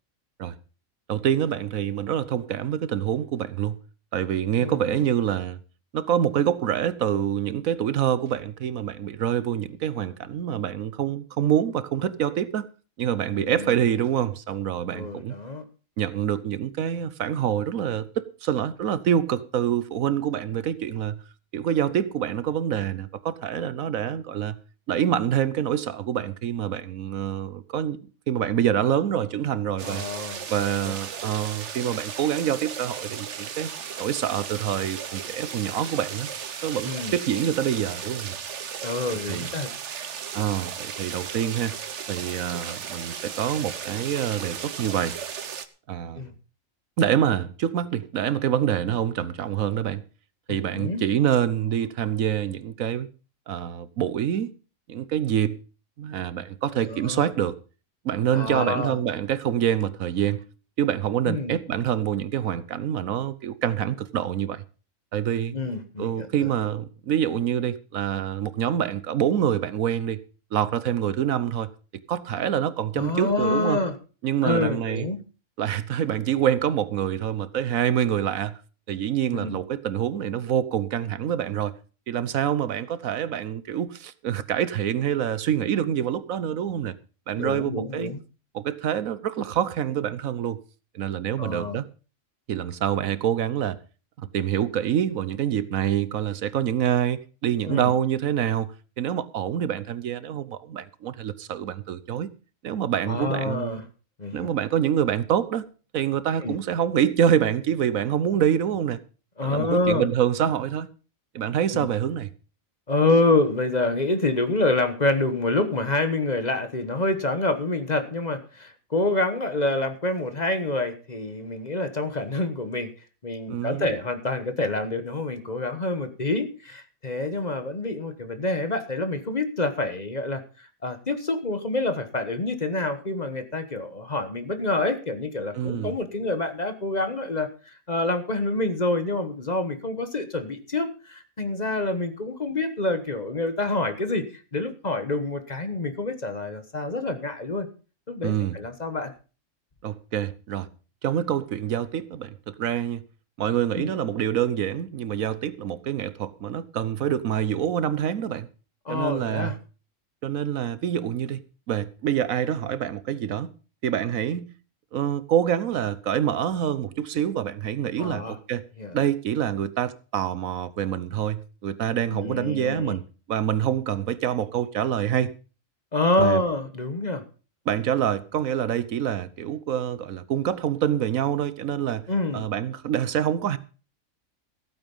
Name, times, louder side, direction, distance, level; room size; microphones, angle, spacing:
voice 1, 1.1-3.8 4.1-5.6 5.9-12.7 13.0-15.3 16.0-21.2 21.5-24.6 24.9-30.0 30.5-33.7 34.0-36.3 36.6-38.4 39.1-39.5 40.3-41.8 42.1-45.2 45.9-46.3 47.0-50.0 50.5-53.1 53.5-54.5 54.9-55.6 56.0-57.6 58.0-60.4 60.8-64.6 65.1-65.6 66.0-70.2 70.5-71.7 72.1-73.8 74.2-75.0 75.6-78.6 78.9-81.7 82.1-86.9 87.3-88.1 88.5-90.6 90.9-91.8 92.5-93.8 94.2-102.3 102.6-103.8 104.3-105.6 105.9-109.0 109.4-110.9 111.3-112.3 123.5-123.9 135.5-135.9 148.2-148.6 149.8-150.7 151.0-153.0 153.4-158.5 158.9-159.5 160.2-163.5 163.8-164.5 164.9-168.6 168.9-175.3 176.2-176.4 177.7-182.1 182.3-183.6, right 10 dB, 80° right, 1.2 m, -26 dB
voice 2, 4.6-5.0 13.3-13.9 14.9-15.6 29.8-30.9 36.8-37.2 38.8-39.7 46.2-46.3 50.5-51.0 56.8-57.3 58.3-58.9 61.2-61.5 65.5-66.5 73.0-73.9 74.4-75.2 79.3-79.6 87.3-88.2 91.4-91.8 97.6-97.9 103.0-103.8 104.2-104.5 106.4-106.5 109.4-110.1 111.7-111.9 112.9-122.9 123.2-144.2 144.5-147.7 148.1-149.1 153.8-153.9 158.8-159.5 168.0-168.4 168.8-169.0 172.1-173.0 175.9-177.2 182.1-182.4, left 2 dB, 30° left, 1.3 m, -27 dB
sound 1, 29.8-45.7, right 7 dB, 60° right, 1.2 m, -36 dB
15.5 x 8.9 x 5.4 m
omnidirectional pair, 1.4 m